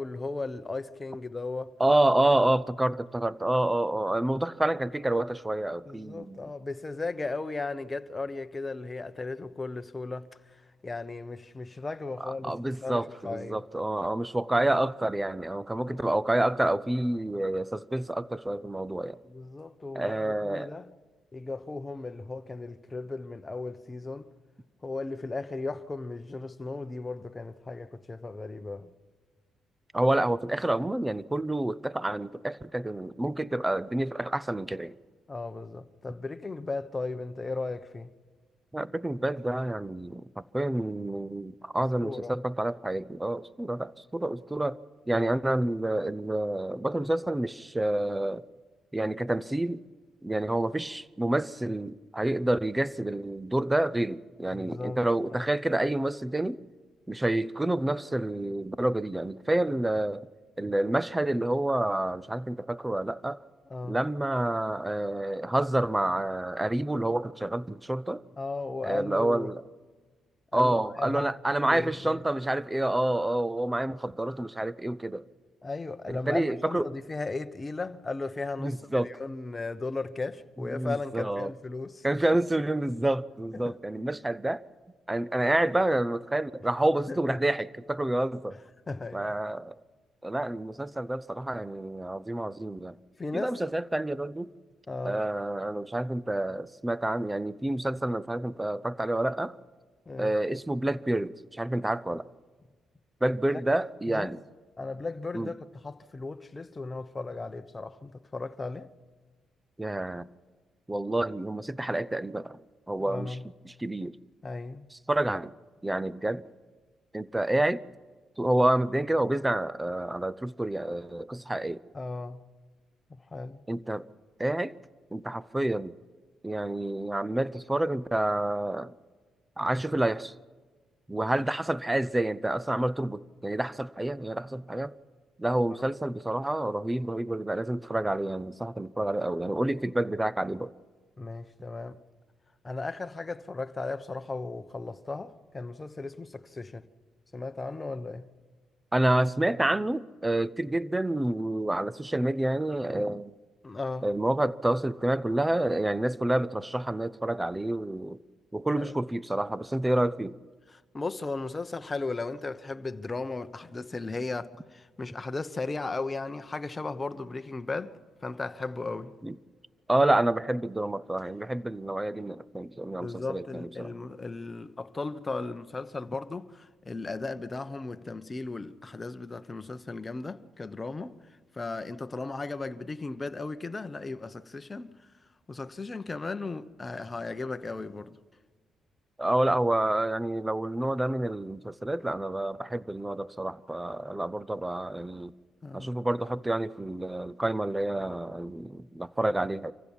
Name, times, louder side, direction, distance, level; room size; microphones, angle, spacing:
voice 1, 0.0-1.7 5.9-13.6 15.8-16.0 19.2-20.9 21.3-24.3 24.8-28.9 35.3-38.1 42.0-42.3 45.1-45.3 54.5-55.0 55.3-55.5 63.7-64.0 68.4-69.5 70.5-72.2 75.6-82.0 83.6-83.8 87.1-87.4 88.5-88.6 88.9-89.3 93.2-93.6 94.9-95.2 100.1-100.3 103.5-103.6 104.1-104.3 104.8-108.9 113.0-113.5 114.4-114.8 121.9-122.5 123.1-123.6 141.2-142.0 142.6-146.9 147.3-148.3 153.6-154.1 158.8-159.0 160.7-169.1 172.9-181.1 181.5-184.9 185.5-188.2 195.6-195.9, left 3 dB, 25° left, 1.1 m, -36 dB
voice 2, 1.8-6.4 12.4-19.2 19.9-20.7 29.9-34.9 38.7-44.8 45.1-48.4 48.9-49.8 50.2-56.6 57.1-60.3 60.6-63.4 63.9-68.2 68.8-69.6 70.5-75.2 76.3-76.9 78.6-79.1 80.6-81.5 82.0-84.6 85.1-88.6 89.1-89.8 90.2-93.0 93.3-94.5 95.0-99.6 100.2-102.3 103.2-104.4 105.3-105.5 109.8-110.3 110.9-112.6 112.9-113.4 113.7-114.2 115.1-115.5 115.8-116.4 117.1-117.8 118.4-121.8 123.7-124.0 124.4-124.8 125.1-125.9 126.4-128.9 129.6-130.3 131.1-135.0 135.4-140.7 148.9-153.3 154.0-158.2 158.5-160.4 169.2-169.4 169.9-173.9 189.2-195.3 195.7-199.7, right 1 dB, 10° right, 0.7 m, -28 dB
25.5 x 15.5 x 7.4 m
cardioid pair, 90°, 0 cm